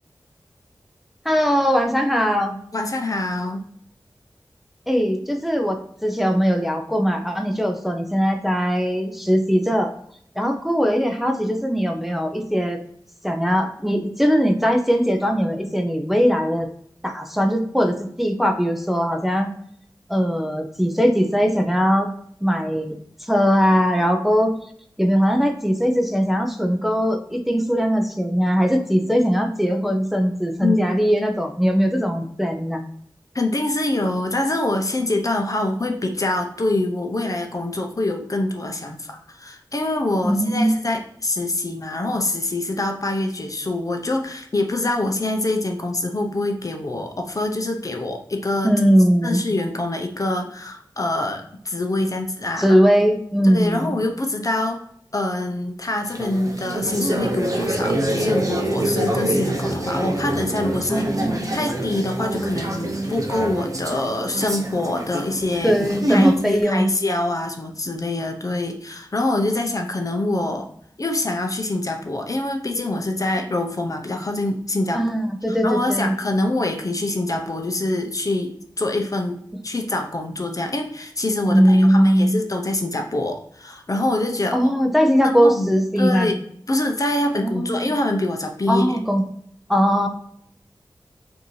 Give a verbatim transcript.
Hello，晚上好。晚上好。诶，就是我之前我们有聊过嘛，然后你就有说你现在在实习着，然后过后我有点好奇，就是你有没有一些想要，你就是你在现阶段有没有一些你未来的打算，就是或者是计划，比如说好像呃几岁几岁想要买车啊，然后过后有没有好像在几岁之前想要存够一定数量的钱呀、还是几岁想要结婚生子成家立业那种，你有没有这种 plan 呢？肯定是有，但是我现阶段的话，我会比较对于我未来的工作会有更多的想法，因为我现在是嗯在实习嘛，然后我实习是到八月结束，我就也不知道我现在这一间公司会不会给我 offer，就是给我一个正正嗯。式员工的一个呃职位这样子啊。紫薇，对，然后我又嗯不知道，嗯，他这边的薪水会给我多少，尤其是如果我是正式员工的话，我怕等下如果是太低的话，就可能不够我的生活的一些对，生活费开用，销啊什么之类的。对，然后我就在想，可能我又想要去新加坡，因为毕竟我是在柔佛嘛，比较靠近新加坡。啊，对对然后我在想，对对，可能我也可以去新加坡，就是去做一份去找工作这样，因为其实我的朋友他们也是嗯，都在新加坡。然后我就觉得，哦，在新加坡实哦，习吗？对，不是在那边工作，因为他们比我早毕业。哦，工，哦，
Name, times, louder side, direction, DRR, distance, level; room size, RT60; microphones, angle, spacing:
voice 1, 1.2-2.6 4.9-9.9 10.4-12.8 13.2-16.7 17.0-19.5 20.1-22.1 22.4-24.6 25.0-32.8 40.2-40.8 48.6-49.4 52.6-54.0 60.9-61.7 65.6-66.9 74.9-76.1 81.5-82.4 84.5-86.3 87.3-87.9 88.7-89.2 89.7-90.1, equal, ahead, 4 dB, 0.6 m, -20 dB
voice 2, 2.7-3.6 30.6-31.0 33.3-48.7 49.2-52.8 53.4-54.8 55.1-65.8 66.1-70.7 71.0-75.0 75.5-84.6 85.2-86.3 86.7-89.0, left 2 dB, 45° left, 3 dB, 0.7 m, -25 dB
sound 1, 56.0-66.6, right 1 dB, 45° right, 0.8 m, -25 dB
5.1 x 2.7 x 3.1 m, 0.65 s
cardioid pair, 45°, 8 cm